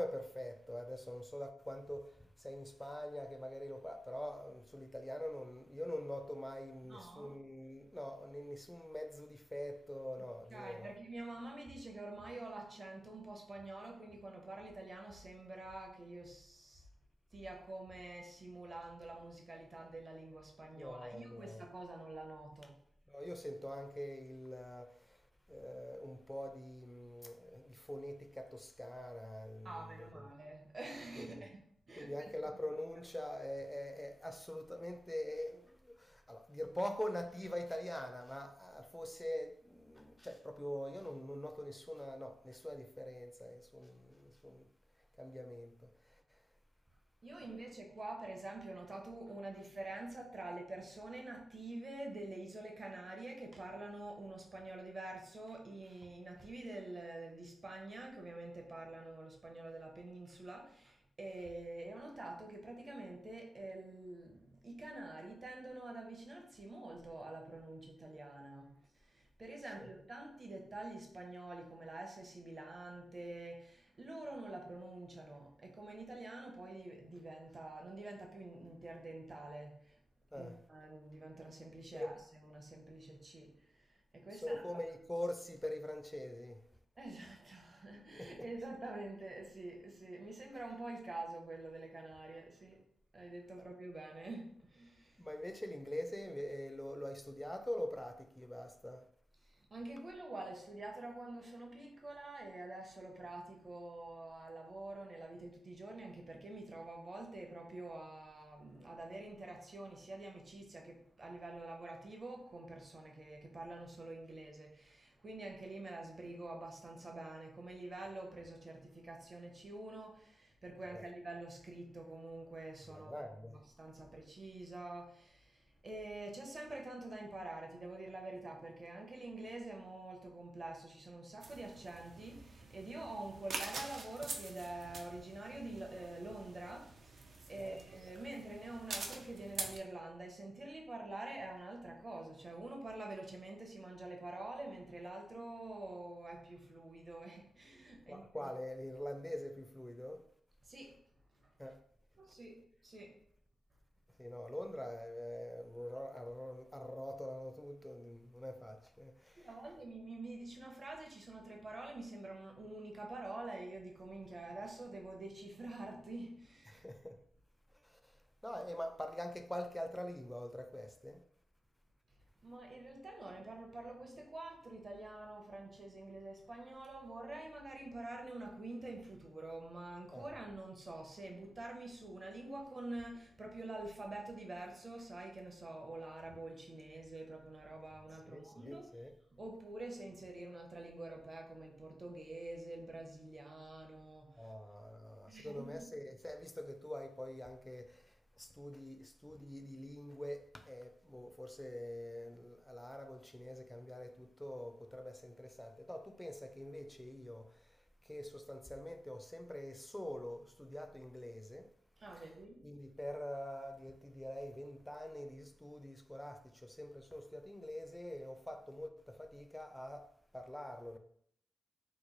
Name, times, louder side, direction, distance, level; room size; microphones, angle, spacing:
voice 1, 0.0-10.9 20.8-21.6 23.1-25.2 25.5-30.3 31.2-31.4 32.0-44.7 45.2-46.4 69.8-69.9 80.3-80.6 81.9-82.2 84.3-86.6 88.2-88.5 95.2-99.0 120.9-121.1 122.9-123.6 137.6-137.8 148.1-150.2 151.6-151.8 154.2-159.5 166.7-167.2 167.8-171.2 180.1-180.2 188.3-189.1 194.4-211.7 212.1-212.2 212.6-221.0, left 1 dB, 5° left, 0.4 m, -45 dB
voice 2, 6.9-7.3 10.2-16.9 17.3-22.7 29.6-31.6 31.9-32.1 32.7-32.8 47.2-80.0 80.3-84.6 87.0-92.8 93.1-95.3 99.4-148.5 150.6-151.0 151.3-151.7 152.2-153.1 159.4-166.8 172.4-188.9 189.3-194.5 195.2-195.9 212.0-212.7, right 2 dB, 40° right, 0.7 m, -47 dB
sound 1, 131.4-139.8, right 3 dB, 75° right, 0.5 m, -46 dB
3.0 x 2.2 x 3.9 m
wide cardioid pair, 100°, 0 cm